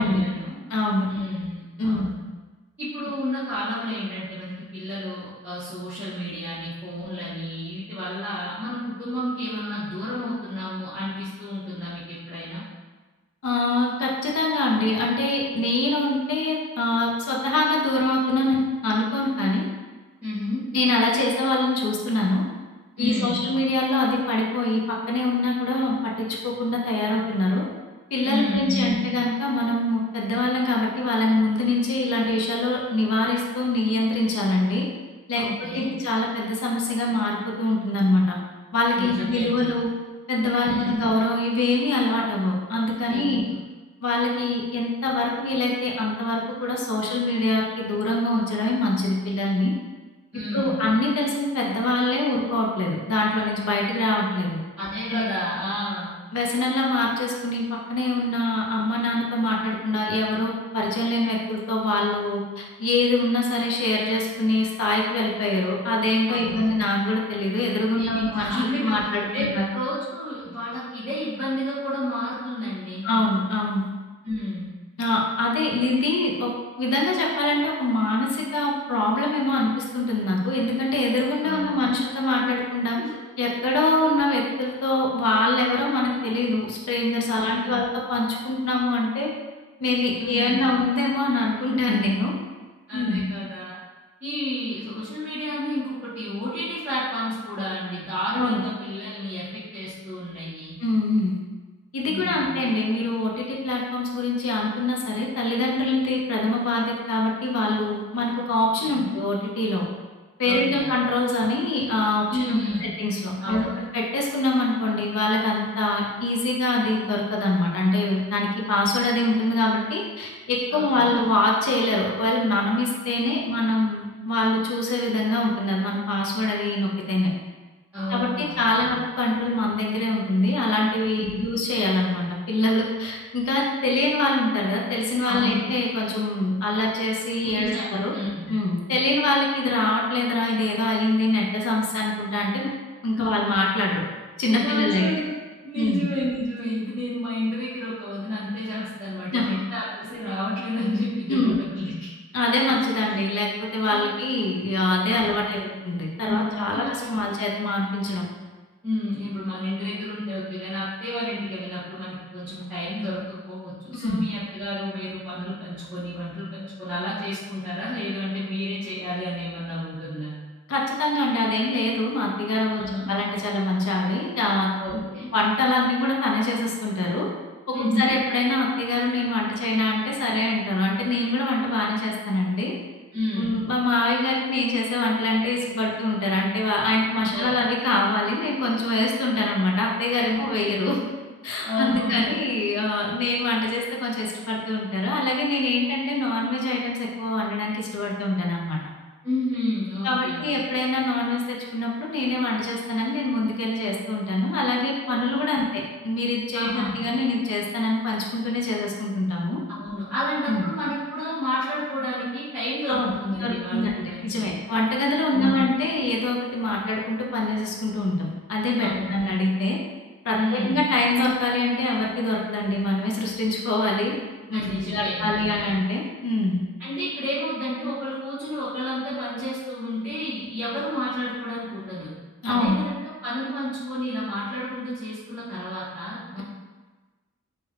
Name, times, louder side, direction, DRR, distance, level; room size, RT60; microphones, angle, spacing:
voice 1, 0.0-0.6 1.1-2.1 2.8-12.6 20.2-20.6 23.0-23.4 28.2-29.1 35.3-36.0 38.9-39.7 40.6-41.0 43.1-43.6 50.3-50.8 54.8-56.1 66.2-66.7 67.9-69.0 69.3-73.1 74.2-74.7 81.4-82.0 83.0-83.2 87.3-87.8 90.1-90.7 92.9-93.8 94.2-100.8 102.1-102.5 108.9-109.2 110.4-110.9 112.3-112.9 113.4-113.8 120.7-121.2 127.9-129.0 131.2-131.5 135.2-135.6 137.4-138.5 143.1-143.4 144.6-145.3 145.6-152.1 153.1-153.2 153.8-154.1 155.1-155.7 156.2-157.3 158.8-170.3 172.8-173.1 174.8-175.3 177.7-178.2 183.1-183.6 187.2-187.5 190.2-190.4 191.6-192.4 199.2-200.4 205.1-205.2 206.5-207.0 209.7-214.5 215.3-215.6 218.8-219.1 220.3-220.8 224.5-225.7 226.8-232.1 232.5-236.4, left 1 dB, 5° right, -14 dB, 0.5 m, -30 dB
voice 2, 0.7-1.1 1.8-2.2 13.4-19.7 20.7-22.4 23.0-27.6 28.1-34.9 35.3-38.4 38.7-39.9 40.3-43.4 44.0-49.7 50.5-54.6 55.1-55.3 56.3-68.6 68.8-69.7 73.0-73.9 75.0-76.5 76.8-83.0 83.4-89.3 89.8-92.3 92.9-93.3 98.3-98.6 100.8-101.4 101.9-109.8 110.4-127.3 128.1-138.1 138.5-142.7 143.0-144.0 144.4-145.1 145.8-146.1 149.3-149.6 151.3-151.6 152.3-155.6 155.8-158.3 163.9-164.2 170.7-172.8 173.1-174.7 175.3-177.3 177.7-182.7 183.4-191.1 191.4-198.8 200.0-209.6 210.5-210.7 212.9-213.1 213.4-219.8 220.2-224.1 224.5-226.6 232.4-232.8, left 2 dB, 80° left, -1 dB, 0.4 m, -24 dB
3.0 x 2.1 x 2.3 m, 1.3 s
head